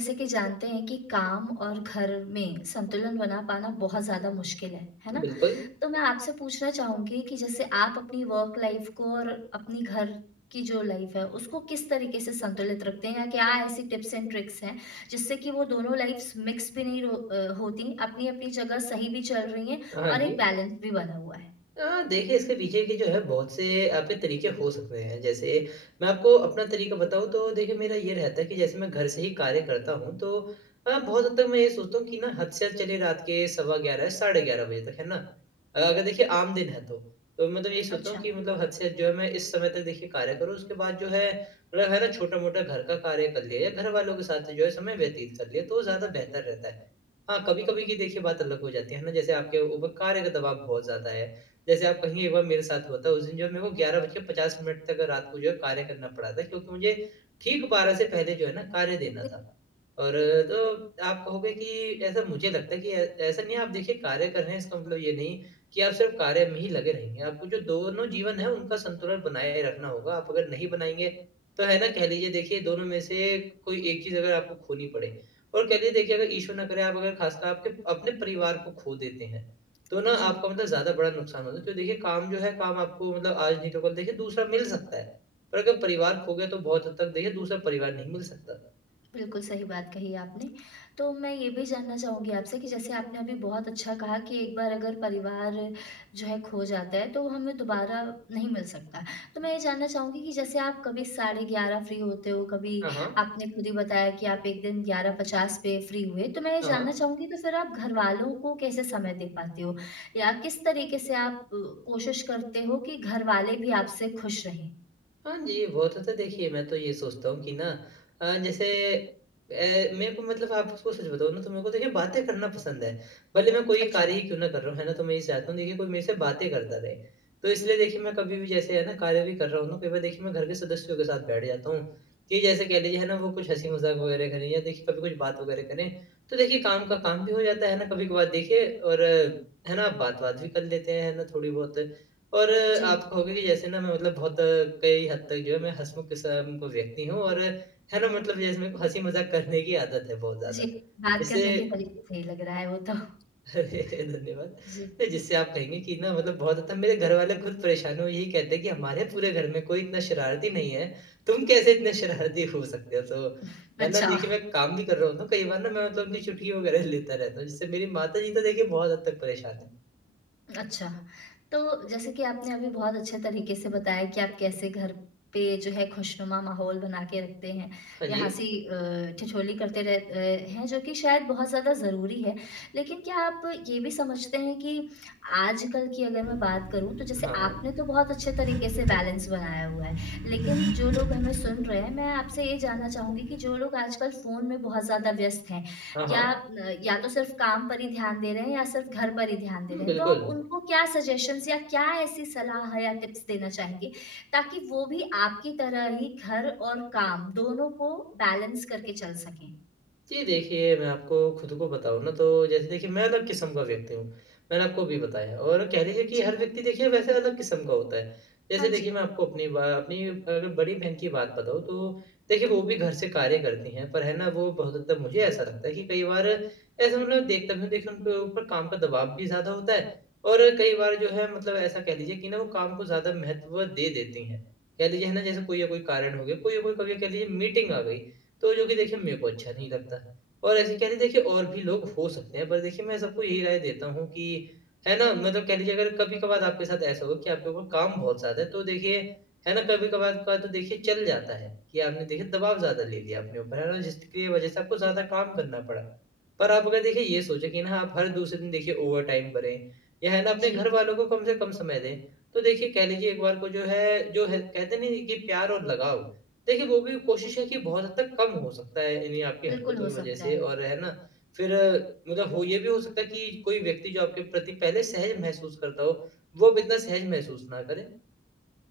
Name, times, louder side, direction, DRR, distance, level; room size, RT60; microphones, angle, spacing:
voice 1, 0.0-5.4 5.8-9.4 9.7-10.2 10.5-21.5 37.9-38.2 80.1-80.4 89.1-114.7 124.0-124.1 142.7-143.0 150.5-150.7 151.0-153.1 154.6-154.9 163.4-164.3 170.5-174.9 175.3-202.9 203.3-209.5 216.1-216.4 218.6-218.9 260.3-260.7 269.5-270.4, left 2 dB, 70° left, 1 dB, 6.8 m, -30 dB
voice 2, 5.1-5.6 19.9-20.4 21.8-30.5 30.9-35.2 35.7-37.0 37.4-41.4 41.7-46.7 47.3-51.3 51.7-57.0 57.4-59.2 60.0-65.4 65.7-71.2 71.6-75.1 75.5-79.4 79.9-85.0 85.5-88.6 102.8-103.1 106.6-106.9 115.2-119.1 119.5-127.0 127.4-131.8 132.3-135.9 136.3-139.3 139.6-141.9 142.3-147.6 147.9-150.5 151.2-151.6 153.5-163.4 163.8-169.7 178.0-178.3 187.2-187.6 195.9-196.3 199.7-200.3 210.1-214.1 214.5-218.1 218.5-221.9 222.3-226.5 226.8-229.9 230.2-234.4 234.8-238.0 238.4-240.0 240.4-244.4 244.8-249.1 249.4-251.5 251.7-255.8 256.4-259.6 260.0-262.0 262.3-266.0 266.5-270.9 271.3-276.0 276.3-277.9, right 3 dB, 20° right, 0 dB, 6.1 m, -27 dB
Accelerating revving vroom, 186.2-193.6, right 1 dB, 75° right, 1.2 m, -33 dB
28.5 x 16.0 x 3.0 m, 0.38 s
head